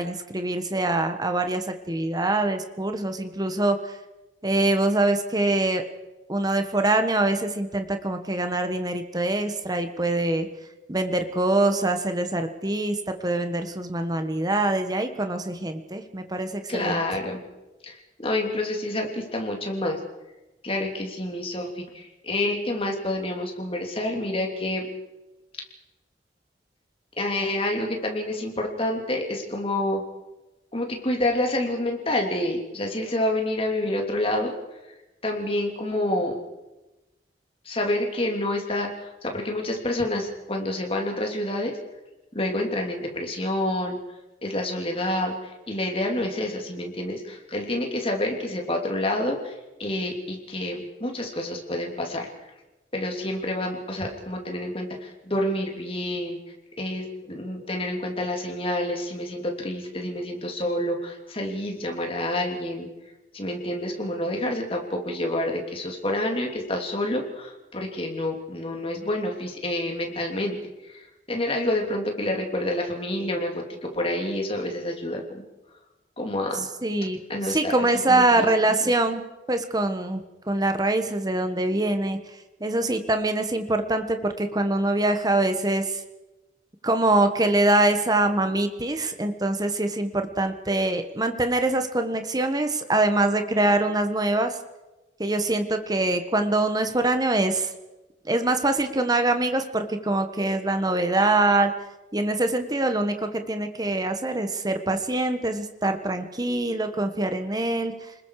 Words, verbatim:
inscribirse a, a varias actividades, cursos, incluso eh, vos sabes que uno de foráneo a veces intenta como que ganar dinerito extra y puede vender cosas, él es artista, puede vender sus manualidades y ahí conoce gente, me parece excelente. Claro. No, incluso si es artista, mucho más. Claro que sí, mi Sofi. Eh, ¿qué más podríamos conversar? Mira que eh, algo que también es importante es como, como que cuidar la salud mental de él. O sea, si él se va a venir a vivir a otro lado, también como saber que no está, o sea, porque muchas personas cuando se van a otras ciudades, luego entran en depresión, es la soledad, y la idea no es esa, ¿sí me entiendes? O sea, él tiene que saber que se va a otro lado eh, y que muchas cosas pueden pasar, pero siempre van, o sea, como tener en cuenta dormir bien, eh, tener en cuenta las señales, si me siento triste, si me siento solo, salir, llamar a alguien, si me entiendes, como no dejarse tampoco llevar de que sos foráneo y que estás solo, porque no, no, no es bueno eh, mentalmente. Tener algo de pronto que le recuerde a la familia, una fotico por ahí, eso a veces ayuda como, como a, a Sí, no sí, estar como así como esa triste. relación pues con, con las raíces de donde viene. Eso sí, también es importante porque cuando uno viaja a veces como que le da esa mamitis, entonces sí es importante mantener esas conexiones, además de crear unas nuevas, que yo siento que cuando uno es foráneo es, es más fácil que uno haga amigos porque como que es la novedad, y en ese sentido lo único que tiene que hacer es ser paciente, es estar tranquilo, confiar en él.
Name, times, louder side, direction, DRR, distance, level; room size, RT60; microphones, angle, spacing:
voice 1, 0.0-3.8 4.4-5.8 6.3-10.5 10.9-17.0 76.8-82.2 82.6-86.0 86.8-94.6 95.2-97.7 98.2-101.7 102.1-108.1, right 2 dB, 20° right, 7 dB, 1.5 m, -24 dB
voice 2, 16.7-17.4 17.8-20.0 20.6-24.9 27.2-30.0 30.7-34.5 35.2-36.4 37.6-41.8 42.3-44.0 44.4-52.3 52.9-56.4 56.8-62.9 63.3-70.6 70.8-75.4 76.2-76.7 77.3-78.5 78.8-78.9, left 1 dB, 30° left, 1 dB, 3.1 m, -28 dB
29.5 x 20.5 x 4.9 m, 1.1 s
head